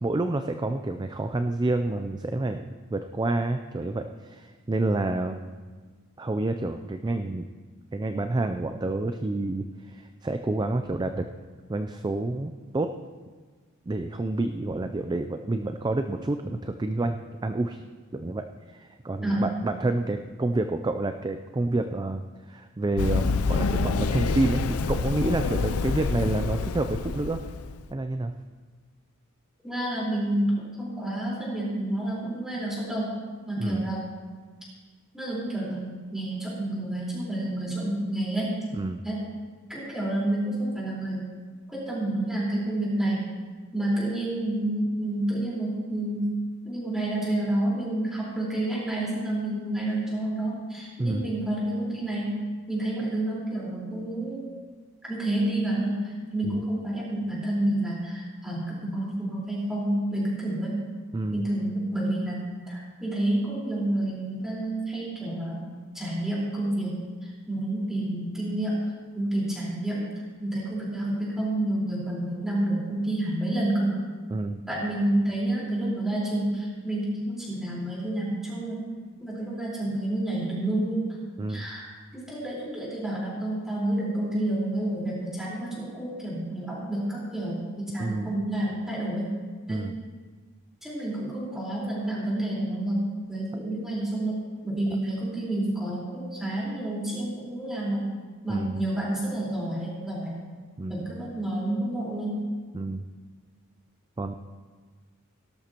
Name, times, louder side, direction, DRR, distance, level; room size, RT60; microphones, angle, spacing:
voice 1, 0.0-2.6 2.9-5.4 6.2-7.5 7.9-11.3 11.7-12.9 13.9-17.8 18.1-18.4 18.7-27.4 27.9-28.3 33.6-33.9 38.7-39.0 51.0-51.3 56.5-56.6 61.1-61.4 74.3-74.6 81.4-81.7 88.0-88.3 89.7-89.9 98.5-98.8 100.8-101.1 102.7-103.0 104.2-104.3, right 2 dB, 20° right, 7 dB, 0.3 m, -28 dB
Run, 23.0-27.8, left 4 dB, 75° left, 0.5 m, -27 dB
voice 2, 29.6-30.5 30.8-33.1 33.5-34.1 35.1-38.5 39.0-39.2 39.7-41.3 41.7-43.3 43.7-46.3 46.6-52.3 52.7-54.6 55.1-60.8 61.3-65.6 65.9-68.8 69.1-70.0 70.4-74.0 74.7-78.8 79.2-81.0 81.5-81.8 82.1-89.3 89.7-89.8 90.8-93.0 93.3-98.1 98.4-100.3 100.9-102.3, right 1 dB, ahead, -6 dB, 4.2 m, -29 dB
17.5 x 12.5 x 2.9 m, 1.5 s
head